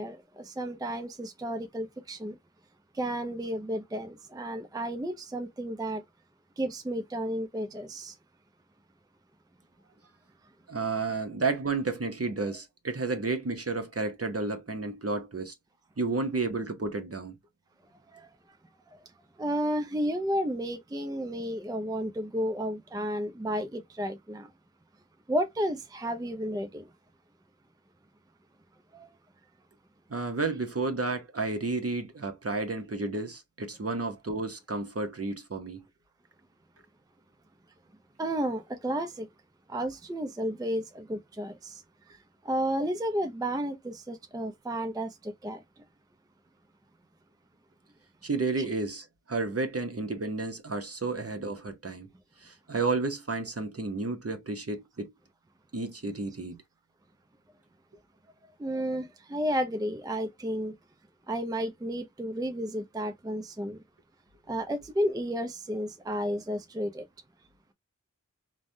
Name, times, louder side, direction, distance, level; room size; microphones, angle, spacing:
voice 1, 0.0-2.4 2.9-6.0 6.6-8.2 18.1-18.3 19.4-24.5 25.3-26.9 28.9-29.1 38.2-39.3 39.7-41.8 42.1-42.2 42.4-45.6 48.6-48.7 58.6-60.7 61.3-63.8 64.5-67.0, equal, 10° right, 0.5 m, -32 dB
voice 2, 10.7-15.5 16.0-17.4 30.1-35.8 48.2-52.1 52.4-55.1 55.7-56.6, right 3 dB, 45° right, 0.8 m, -31 dB
3.2 x 2.2 x 2.6 m
wide cardioid pair, 40°, 33 cm